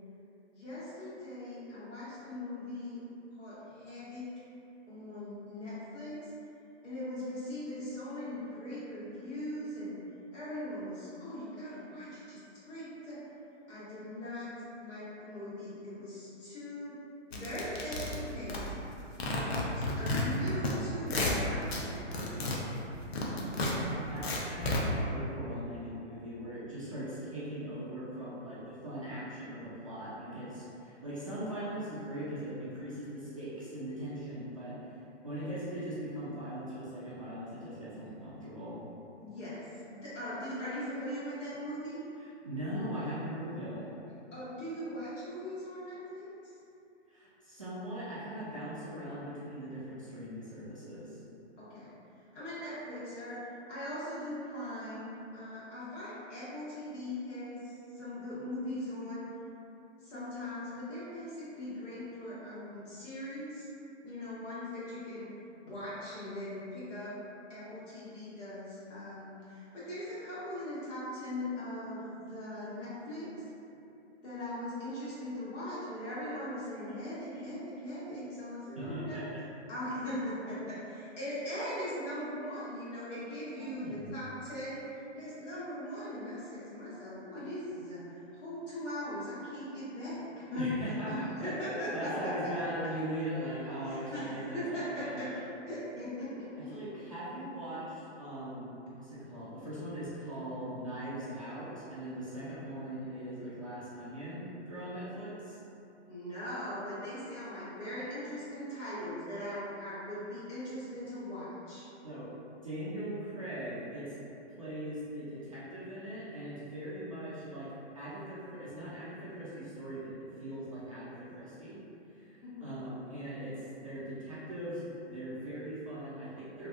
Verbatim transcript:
Yesterday, I watched a movie called Habit on Netflix, and it was receiving so many great reviews, and everyone was, oh, you gotta watch it, it's great. I did not like the movie. It was too very educated, but a little too Quote on like a movie where it just starts taking over from like the fun action of the plot because like some violence is great because it increases the stakes and the tension, but when it gets to just become violence for the sake of violence, it just gets uncomfortable. yes. D- Uh, did are you familiar with that movie? No, I haven't heard of it. Uh, do you watch movies on Netflix? Somewhat, I kind of bounce around between the different streaming services. Okay. I'm a Netflixer. I also do Prime. Uh, I find Apple T V has some good movies on sometimes, but they're basically great for um series, you know, ones that you can watch and then pick up. Apple T V does. Um, but there's a couple in the top ten of the Netflix that I was interested to watch, but everyone was saying Havoc, Havoc, Havoc. So I said, okay. I'll and and it's number one. You know, they give you the Oh. top ten, and it's number one. And I said to myself, boy, this is a whole two hours. I can't get back. That's always bad when you wait like hours to get things like that. Actually, have you watched um what's it called? The first one is called Knives Out, and then the second one is A Glass Onion. They're on Netflix. No, but they sound like very interesting titles that I I would be interested to watch. So Daniel Craig, it's plays the detective in it, and it's very much like Agatha. Chr- It's not Agatha Christie's story, but it feels like Agatha Christie. Um, and it's they're detectives. They're very fun. I think they're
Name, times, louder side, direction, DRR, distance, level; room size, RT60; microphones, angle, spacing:
voice 1, 0.5-3.0 3.4-4.3 4.9-6.3 6.8-10.0 10.3-13.2 13.7-14.5 14.8-17.0 17.3-18.6 19.3-22.5 39.2-42.0 43.9-44.0 44.3-46.3 51.6-51.9 52.3-53.4 53.7-59.2 60.0-63.7 64.0-65.3 65.6-67.2 67.5-73.3 74.2-79.2 79.7-84.9 85.1-90.7 91.1-92.5 93.8-97.0 106.1-111.8 122.4-122.7, left 1 dB, 85° left, -10 dB, 1.4 m, -40 dB
sound 1, 17.3-18.9 19.2-20.7 21.0-21.8 22.1-24.8, left 2 dB, 60° left, 0.5 m, -32 dB
voice 2, 23.5-35.0 35.2-38.8 42.2-43.8 47.1-51.2 78.7-79.4 83.8-84.2 90.5-95.2 96.7-105.6 112.0-112.3 112.6-114.2 114.6-117.7 117.9-121.8 122.1-126.7, right 1 dB, 30° right, -11 dB, 0.4 m, -40 dB
2.7 x 2.3 x 2.4 m, 2.8 s
hypercardioid pair, 165°, 36 cm